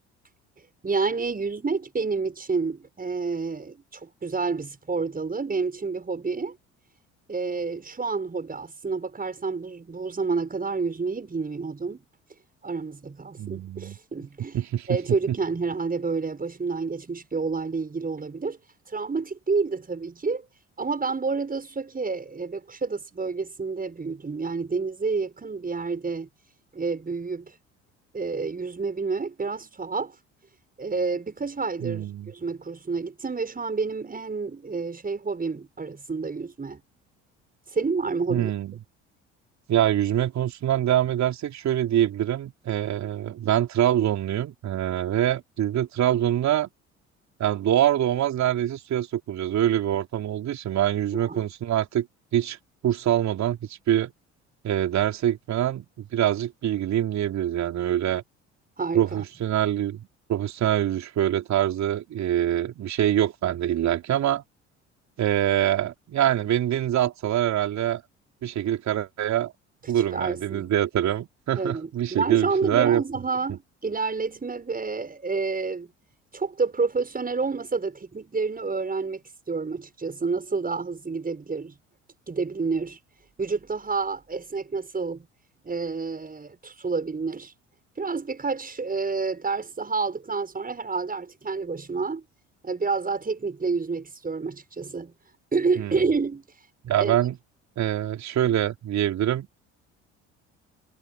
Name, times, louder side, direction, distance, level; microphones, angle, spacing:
voice 1, 0.8-6.6 7.3-12.0 12.6-14.6 14.9-18.6 18.9-20.5 20.8-26.3 26.7-27.5 28.1-30.2 30.8-36.8 37.7-38.5 51.1-51.4 58.8-59.2 70.1-70.7 71.6-75.9 76.3-79.2 79.5-81.7 82.3-83.0 83.4-85.3 85.6-87.5 88.0-92.2 92.6-95.1 95.5-96.4 97.0-97.2, right 4 dB, 25° right, 7.2 m, -29 dB
voice 2, 13.4-14.0 14.5-14.9 15.3-15.4 31.8-32.3 38.3-38.8 39.7-46.7 47.4-52.1 52.3-52.6 52.8-54.1 54.6-55.9 56.1-58.2 59.0-64.4 65.2-68.0 68.4-69.5 69.9-73.0 95.8-95.9 96.8-97.3 97.8-99.6, right 11 dB, 50° right, 3.5 m, -24 dB
figure-of-eight pair, 55°, 36 cm